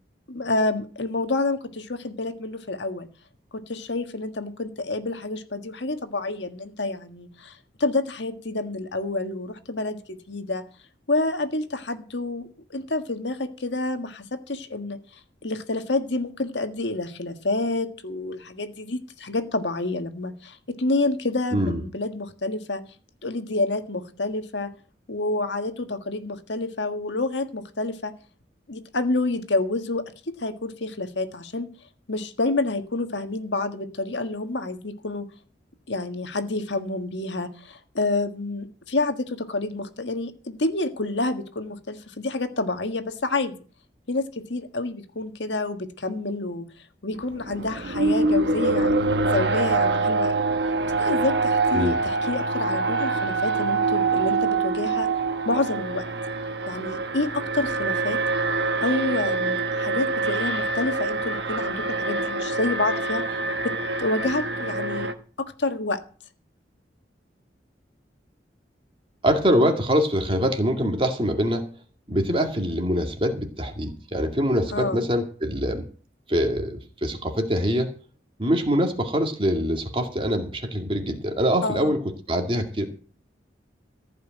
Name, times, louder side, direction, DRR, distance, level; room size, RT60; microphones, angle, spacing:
voice 1, 0.3-3.1 3.5-10.6 11.1-22.8 23.2-24.7 25.1-28.1 28.7-31.7 32.1-35.3 35.9-43.6 44.1-46.7 47.0-50.4 51.0-55.1 55.4-56.1 56.7-58.2 58.8-65.1 65.4-66.0 74.7-75.0 81.6-81.9, left 2 dB, 80° left, 8 dB, 1.6 m, -28 dB
Alarm, 47.2-65.1, right 3 dB, 70° right, 1.2 m, -25 dB
voice 2, 69.2-71.7 72.1-75.8 76.3-77.9 78.4-82.0 82.3-82.9, equal, 30° right, 4 dB, 2.2 m, -24 dB
15.0 x 5.6 x 9.0 m, 0.39 s
head